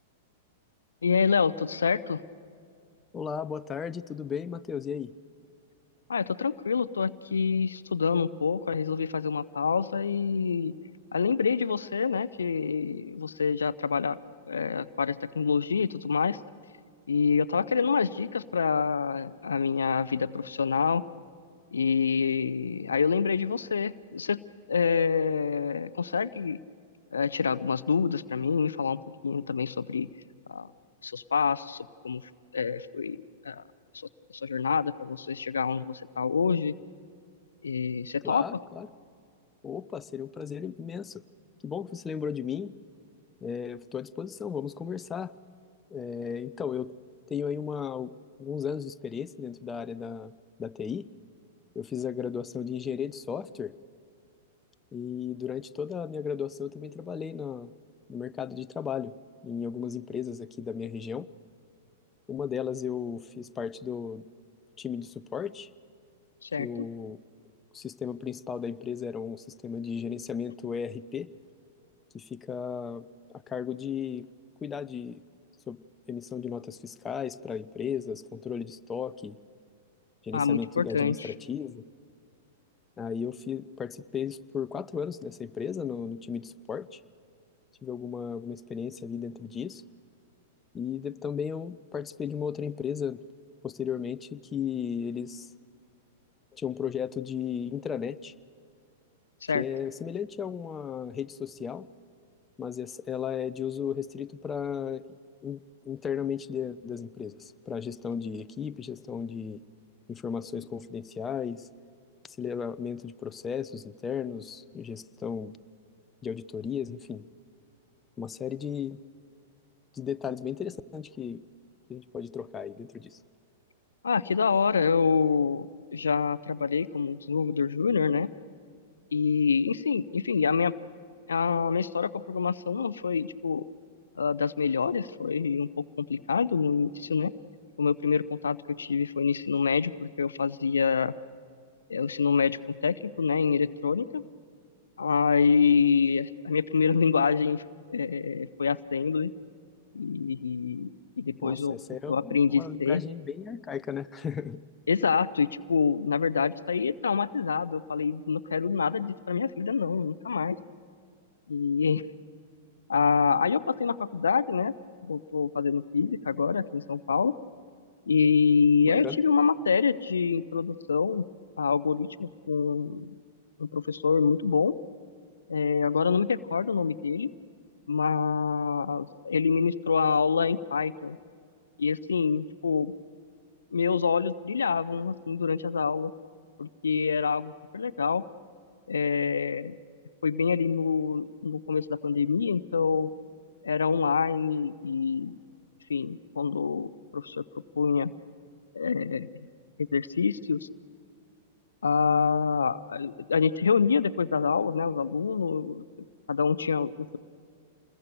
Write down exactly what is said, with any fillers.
E aí, Léo, tudo certo? Olá, boa tarde, tudo bem, Matheus? E aí? Ah, eu tô tranquilo, tô aqui estudando um pouco, aí resolvi fazer uma pausa e aí lembrei de você, né, que você já trabalha é, com a área de tecnologia e tudo mais, e eu tava querendo umas dicas para a minha vida profissional e aí eu lembrei de você. Você é, consegue é, tirar algumas dúvidas para mim, me falar um pouquinho também sobre ah, os seus passos, sobre como é, foi a sua, a sua jornada para você chegar onde você está hoje? E você Claro, topa? claro. Opa, seria um prazer imenso. Que bom que você lembrou de mim. É, estou à disposição, vamos conversar. É, então, eu tenho aí uma, alguns anos de experiência dentro da área da, da T I. Eu fiz a graduação de engenharia de software e durante toda a minha graduação eu também trabalhei na, no mercado de trabalho em algumas empresas aqui da minha região. Uma delas eu fiz parte do time de suporte, que Certo? o, o sistema principal da empresa era um sistema de gerenciamento E R P, que fica a cargo de cuidar de sob emissão de notas fiscais para empresas, controle de estoque, Ah, muito gerenciamento importante. administrativo. Aí eu fiz, participei por quatro anos dessa empresa no, no time de suporte, tive alguma, alguma experiência ali dentro disso. E de- também eu participei de uma outra empresa posteriormente que eles tinham um projeto de intranet, que Certo? é semelhante a uma rede social, mas essa- ela é de uso restrito para internamente de- das empresas, para gestão de equipe, gestão de informações confidenciais, aceleramento de processos internos, gestão de auditorias, enfim, uma série de, de detalhes bem interessantes que a gente pode trocar aí dentro disso. Ah, que da hora. Eu já trabalhei como desenvolvedor júnior, né? E, enfim, enfim, a minha, a minha história com a programação não foi, tipo, ah, das melhores, foi um pouco complicado no início, né? O meu primeiro contato que eu tive foi no ensino médio, porque eu fazia é, o ensino médio com técnico, né, em eletrônica. Aí a minha primeira linguagem é, foi Assembly, e, e depois Nossa, essa eu, é eu aprendi uma linguagem C. bem arcaica, né? Exato, e tipo, na verdade isso aí é traumatizado. Eu falei, não quero nada disso pra minha vida, não, nunca mais. E ah, aí eu passei na faculdade, né? Eu tô fazendo física agora aqui em São Paulo. E aí eu Bacana. tive uma matéria de introdução a algoritmos com um professor muito bom. É, agora eu não me recordo o nome dele, mas ele ministrou a aula em Python. E assim, tipo, meus olhos brilhavam assim durante as aulas, porque era algo super legal. É, foi bem ali no, no começo da pandemia, então era online e, enfim, quando o professor propunha é, exercícios, a, a gente reunia depois das aulas, né, os alunos, cada um tinha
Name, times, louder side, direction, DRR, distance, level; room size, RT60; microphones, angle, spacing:
voice 1, 1.0-2.2 6.1-10.7 11.1-14.2 14.5-16.4 17.1-21.0 21.7-24.4 24.7-26.6 27.1-30.1 30.5-30.7 31.0-32.2 32.5-33.6 33.9-36.7 37.6-38.4 66.4-66.7 80.3-81.3 99.4-99.6 124.0-128.3 129.1-130.8 131.3-133.6 134.2-137.3 137.8-141.1 141.9-144.2 145.0-147.6 147.9-149.3 149.9-150.9 151.2-151.8 152.1-153.0 154.9-160.6 161.5-162.0 162.9-164.7 165.0-167.3 168.1-171.3 171.6-173.1 173.6-174.8 175.5-177.3 177.9-181.2 181.8-182.9 183.7-186.1 186.6-188.2 188.9-189.8 190.2-193.1 193.6-195.4 195.9-197.4 197.8-198.1 198.7-199.3 199.9-200.7 201.8-205.9 206.3-207.2, left 6 dB, 85° left, 18 dB, 0.5 m, -26 dB
voice 2, 3.1-5.1 38.2-38.9 39.6-41.2 41.6-42.7 43.4-45.4 45.9-46.9 47.3-48.1 48.4-51.1 51.7-53.8 54.9-57.7 58.1-59.1 59.4-61.3 62.3-64.2 64.8-65.7 66.6-67.2 67.7-71.3 72.1-73.1 73.5-74.3 74.6-75.2 75.7-75.8 76.1-79.4 80.2-81.8 83.0-87.0 87.8-89.8 90.7-93.2 93.6-95.5 96.5-98.3 99.5-101.9 102.6-105.0 105.4-109.6 110.1-111.7 112.4-115.5 116.2-117.2 118.2-119.0 119.9-121.4 121.9-123.2 151.4-154.6 168.8-169.2, left 7 dB, 20° left, 13 dB, 0.7 m, -35 dB
28.0 x 21.0 x 6.9 m, 2.3 s
hypercardioid pair, 105°, 0 cm